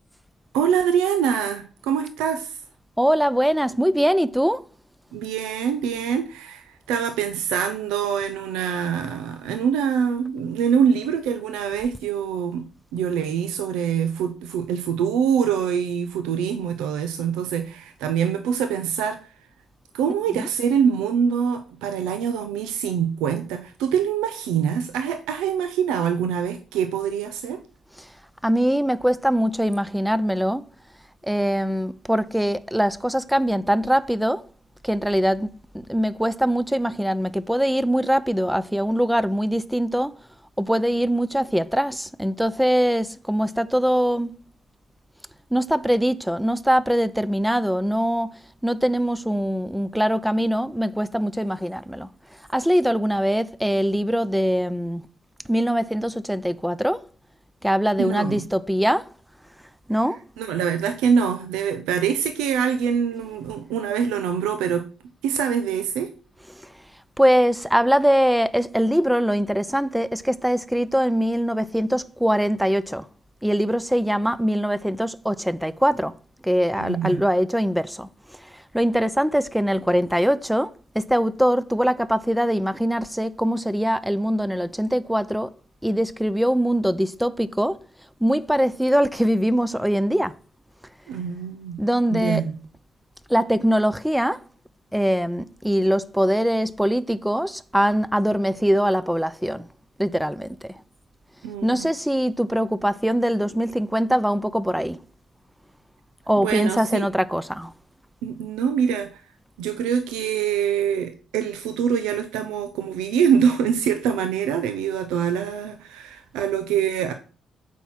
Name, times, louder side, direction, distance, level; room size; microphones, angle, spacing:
voice 1, 0.5-2.6 5.1-12.6 12.9-19.2 19.9-27.6 58.0-58.4 60.4-64.9 65.2-66.1 76.8-77.2 91.1-91.8 92.1-92.5 101.4-101.9 106.4-107.1 108.2-109.1 109.6-117.1, right 7 dB, 90° right, 0.7 m, -24 dB
voice 2, 3.0-4.6 20.3-20.5 28.0-28.1 28.4-30.7 31.2-34.5 34.8-40.2 40.6-44.3 45.5-48.3 48.6-52.1 52.5-55.0 55.5-57.1 57.6-59.1 59.9-60.2 66.5-66.6 67.2-73.1 73.4-76.1 76.4-85.5 85.8-87.8 88.2-90.4 91.8-92.5 93.3-94.4 94.9-99.6 100.0-100.8 101.6-105.0 106.3-107.7, equal, 5° right, 0.6 m, -22 dB
8.2 x 4.7 x 5.7 m
supercardioid pair, 65°, 0 cm